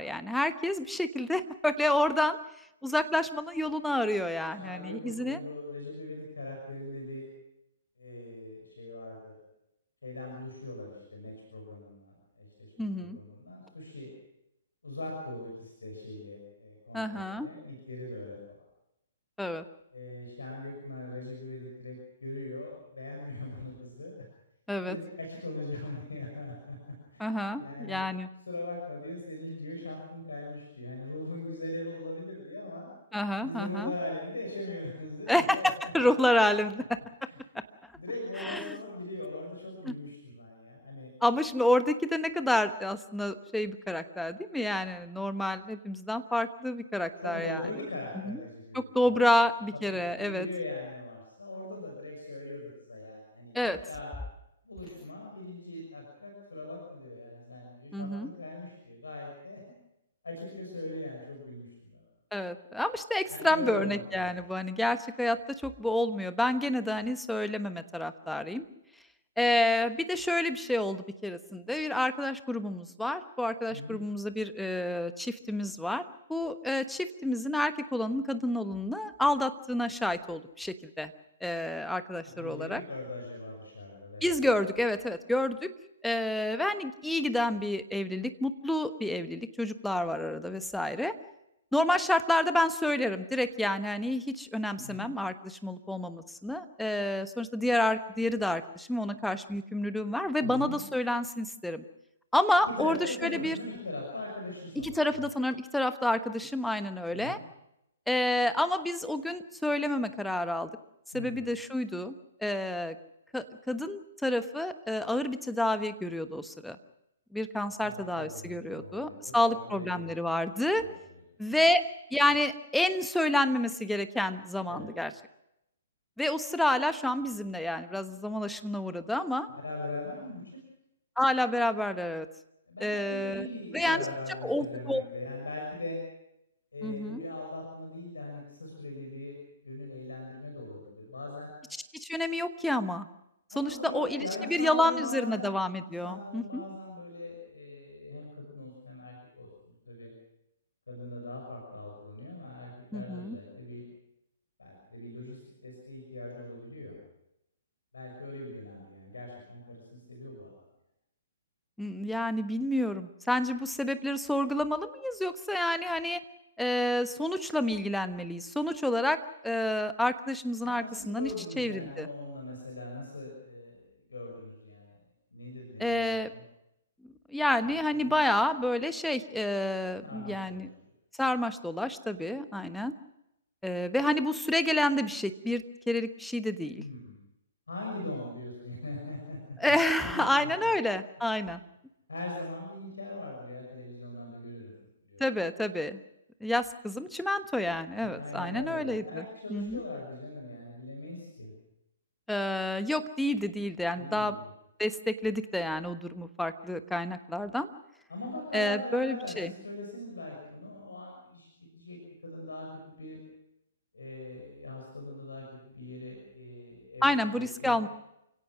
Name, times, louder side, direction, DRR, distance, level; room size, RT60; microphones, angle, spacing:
voice 1, 0.0-2.4 2.8-5.4 12.8-13.2 16.9-17.5 19.4-19.6 24.7-25.0 27.2-28.3 33.1-33.9 35.3-36.8 38.4-38.8 39.8-39.9 41.2-47.6 48.2-48.4 48.7-50.5 53.5-53.8 57.9-58.3 62.3-68.6 69.4-81.1 81.4-82.8 84.2-85.7 86.0-91.1 91.7-101.8 102.3-103.6 104.8-107.4 108.1-110.7 111.1-112.1 112.4-113.0 113.3-116.8 117.3-120.8 121.4-121.8 122.1-125.1 126.2-129.5 131.2-132.3 132.8-133.5 133.7-134.1 134.4-135.0 136.8-137.2 141.9-143.1 143.6-146.6 152.9-153.4 161.8-166.2 166.6-171.3 171.6-172.1 175.8-176.3 177.3-180.7 181.2-182.9 183.6-186.8 189.6-191.6 195.2-196.0 196.4-199.2 199.5-199.8 202.3-204.4 204.8-207.7 208.5-209.5 217.0-217.9, left 1 dB, 5° left, 10 dB, 1.2 m, -29 dB
voice 2, 4.5-7.3 8.0-9.4 10.0-12.7 13.0-14.1 14.8-18.6 19.9-24.3 24.8-26.8 27.1-28.0 28.5-32.9 33.4-35.9 37.2-37.3 37.9-41.1 47.2-49.2 49.9-54.2 54.6-59.6 60.2-62.0 63.3-64.3 73.7-74.0 82.2-84.5 94.8-95.1 100.4-100.8 102.7-105.3 107.1-107.4 111.1-111.5 117.8-120.1 120.8-121.2 121.5-121.6 124.7-124.9 129.5-130.6 132.7-136.0 136.7-139.4 139.6-141.5 143.5-145.5 146.0-149.5 149.9-150.1 150.9-153.8 154.6-157.0 157.9-160.6 170.6-175.0 175.3-176.4 177.6-178.2 180.0-180.9 186.8-187.2 187.7-189.4 189.7-189.8 190.0-190.7 192.1-194.7 195.0-195.2 198.1-201.5 203.9-204.5 208.1-213.2 213.9-217.1 217.3-217.8, left 2 dB, 75° left, 1 dB, 6.3 m, -40 dB
29.0 x 17.0 x 6.2 m, 0.83 s
figure-of-eight pair, 125°, 0 cm